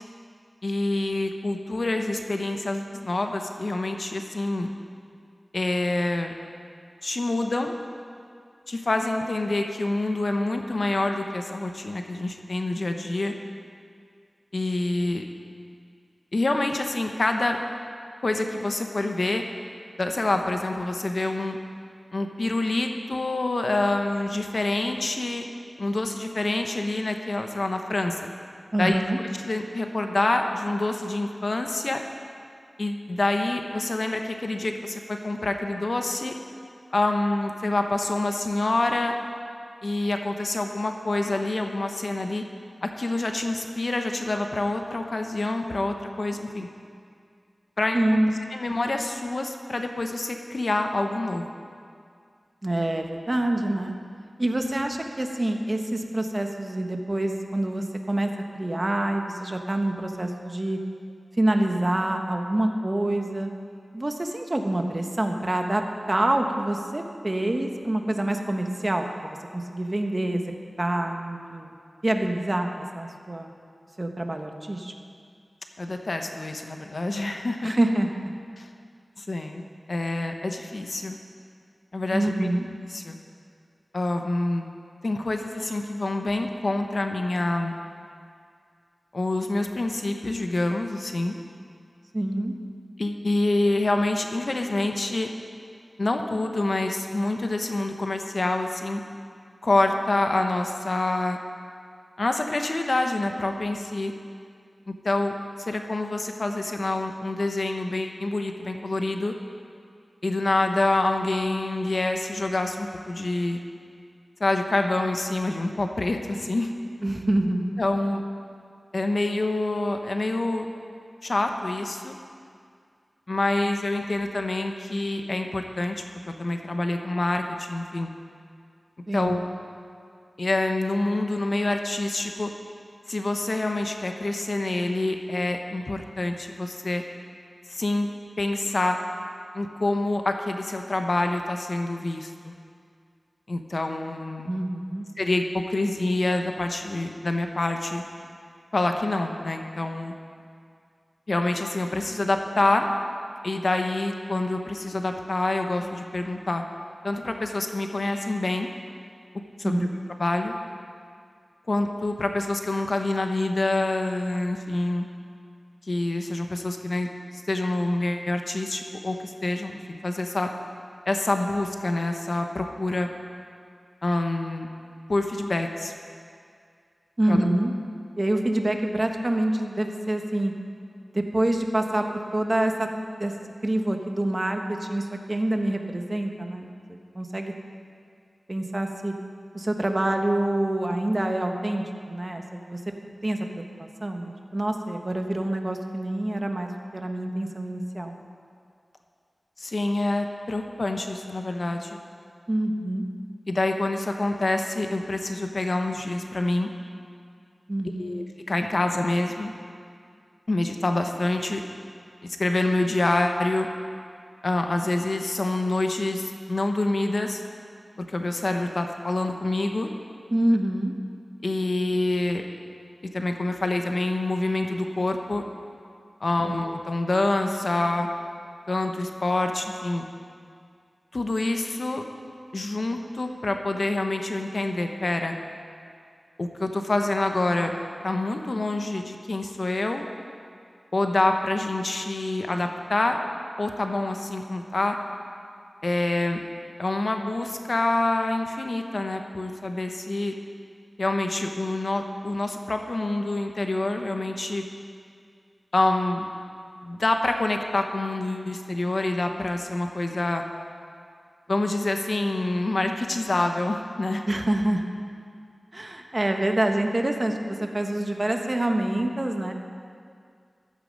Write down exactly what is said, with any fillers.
e culturas, experiências novas que realmente, assim, eh, te mudam, te fazem entender que o mundo é muito maior do que essa rotina que a gente tem no dia a dia. E, e realmente, assim, cada coisa que você for ver, da- sei lá, por exemplo, você vê um, um pirulito ahn, diferente, um doce diferente ali naquela, sei lá, na França. Daí Uhum. vai te recordar de um doce de infância e daí você lembra que aquele dia que você foi comprar aquele doce, ahn, sei lá, passou uma senhora e aconteceu alguma coisa ali, alguma cena ali, aquilo já te inspira, já te leva para outra ocasião, para outra coisa, enfim, para Sim. inclusive memórias suas para depois você criar algo novo. É verdade, né. E você acha que, assim, esses processos e depois quando você começa a criar e você já está num processo de finalizar alguma coisa, você sente alguma pressão para adaptar o que você fez para uma coisa mais comercial? Para você conseguir vender, executar, enfim, viabilizar essa sua o seu trabalho artístico? Eu detesto isso, na verdade. Sim, é, é difícil. Na verdade, é bem Uhum. difícil. Ahn, tem coisas assim que vão bem contra a minha, os meus princípios, digamos assim. Sim. E, e realmente, infelizmente, não tudo, mas muito desse mundo comercial assim corta a nossa a nossa criatividade, né, própria em si. Então, seria como você fazer, sei lá, um, um desenho bem bonito, bem colorido, e do nada alguém viesse e jogasse um pouco de, sei lá, de carvão em cima de um pó preto, assim. Então, é meio, é meio chato isso, mas eu entendo também que é importante, porque eu também trabalhei com marketing, enfim. Então, Sim. é, no mundo, no meio artístico, se você realmente quer crescer nele, é importante você sim pensar em como aquele seu trabalho está sendo visto. Então, Uhum. seria hipocrisia da parte da minha parte falar que não, né? Então, realmente assim, eu preciso adaptar e daí quando eu preciso adaptar, eu gosto de perguntar tanto para pessoas que me conhecem bem o- sobre o meu Uhum. trabalho, quanto para pessoas que eu nunca vi na vida, enfim, que sejam pessoas que nem estejam no meio artístico ou que estejam, enfim, fazer essa essa busca, né, essa procura, hã, por feedbacks. Pra Uhum. E aí o feedback praticamente deve ser assim, depois de passar por toda essa esse crivo aqui do marketing, isso aqui ainda me representa, né. Você consegue pensar se o seu trabalho ainda é autêntico, né, se você tem essa preocupação? Tipo: "Nossa, e agora virou um negócio que nem era mais o que era a minha intenção inicial". Sim, é preocupante isso, na verdade. Uhum. E daí quando isso acontece, eu preciso pegar uns dias pra mim e Uhum. ficar em casa mesmo, meditar bastante, escrever no meu diário. Hã, às vezes são noites não dormidas, porque o meu cérebro tá falando comigo, Uhum. e e também, como eu falei, também movimento do corpo, hã, então dança, canto, esporte, enfim. Tudo isso junto para poder realmente eu entender: "Espera, o que eu tô fazendo agora tá muito longe de quem sou eu, ou dá pra gente adaptar, ou tá bom assim como tá". É é uma busca infinita, né, por saber se realmente o no o nosso próprio mundo interior realmente, hã, dá pra conectar com o mundo exterior e dá pra ser uma coisa, vamos dizer assim, marketizável, né. É verdade, é interessante que você faz uso de várias ferramentas, né,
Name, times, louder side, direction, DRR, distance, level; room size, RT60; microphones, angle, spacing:
voice 1, 0.6-4.7 5.5-6.3 7.0-7.7 8.7-13.3 14.5-15.2 16.3-17.6 18.2-19.4 20.0-21.6 22.1-25.5 25.8-28.2 28.8-32.0 32.8-36.3 36.9-39.1 39.8-42.4 42.8-46.7 47.8-48.0 48.5-51.5 75.8-77.8 78.6-78.7 79.2-79.6 79.9-81.2 81.9-82.5 82.9-83.2 83.9-84.7 85.0-87.7 89.1-91.4 93.0-95.3 96.0-99.0 99.6-101.4 102.2-104.1 104.9-105.3 105.7-109.3 110.2-113.6 114.4-116.7 117.8-118.2 118.9-120.7 121.2-122.2 123.3-126.0 126.4-128.1 129.1-129.4 130.4-132.5 133.1-137.0 137.7-139.0 139.5-142.5 143.5-144.6 145.2-148.0 148.7-150.1 151.3-152.9 153.4-156.6 157.0-158.7 159.6-159.9 160.2-160.5 161.7-165.1 165.9-170.5 171.1-173.1 174.0-174.7 175.1-175.9 177.3-177.4 199.6-202.0 203.5-206.7 208.0-209.5 210.5-211.6 212.2-213.7 214.4-217.4 218.0-219.9 221.4-222.5 223.1-225.4 226.2-228.1 228.7-230.1 231.1-232.0 232.5-235.3 236.4-237.7 238.0-240.0 240.9-243.2 243.6-245.0 245.8-246.4 246.8-250.4 251.0-254.6 255.7-256.3 256.8-260.4 261.5-264.2, left 2 dB, 60° left, 4 dB, 1.0 m, -26 dB
voice 2, 28.7-29.2 47.9-48.4 52.6-53.9 54.4-58.3 58.5-60.8 61.4-63.5 63.9-65.8 66.1-70.5 70.8-71.7 72.0-73.5 74.0-74.9 77.6-78.3 82.1-82.7 92.1-92.5 117.0-117.6 129.1-129.4 144.5-145.1 159.6-160.0 177.2-177.7 178.2-180.5 180.9-182.0 182.3-182.9 183.2-183.3 183.6-187.5 188.5-189.1 189.5-192.8 193.2-198.1 202.5-203.0 207.7-208.2 220.3-220.9 226.5-226.6 264.2-265.0 265.7-269.5, right 1 dB, 35° right, 3 dB, 1.3 m, -26 dB
14.5 x 12.0 x 5.3 m, 2.2 s
wide cardioid pair, 75°, 0 cm